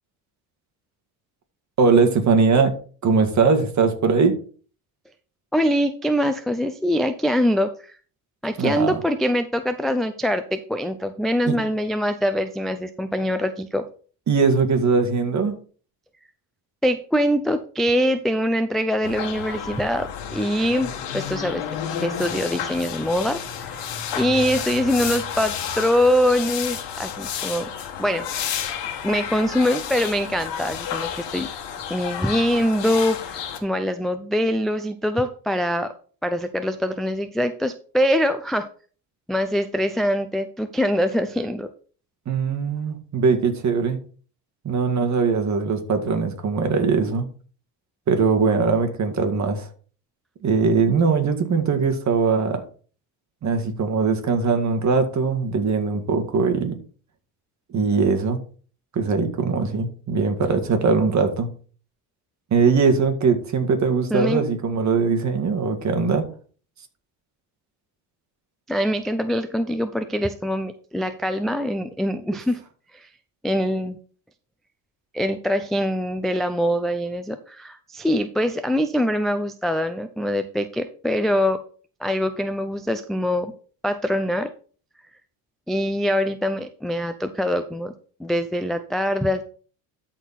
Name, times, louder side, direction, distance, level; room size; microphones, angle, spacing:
voice 1, 1.8-2.8 3.0-4.4 8.6-9.0 11.5-11.6 14.3-15.5 42.3-44.0 44.6-47.3 48.1-49.7 50.4-52.7 53.4-56.8 57.7-58.4 58.9-61.5 62.5-66.3, right 4 dB, 40° right, 1.9 m, -21 dB
voice 2, 5.5-8.0 8.4-13.9 16.8-21.6 22.0-27.7 28.0-28.5 29.0-31.5 31.9-35.9 36.2-38.7 39.3-41.7 64.1-64.4 68.7-72.6 72.9-73.1 73.4-74.0 75.1-81.6 82.0-83.5 83.8-84.5 85.7-87.9 88.2-89.4, equal, ahead, 0.4 m, -23 dB
sound 1, 19.0-33.6, left 8 dB, 65° left, 1.8 m, -31 dB
12.5 x 4.4 x 4.1 m
supercardioid pair, 100°, 45 cm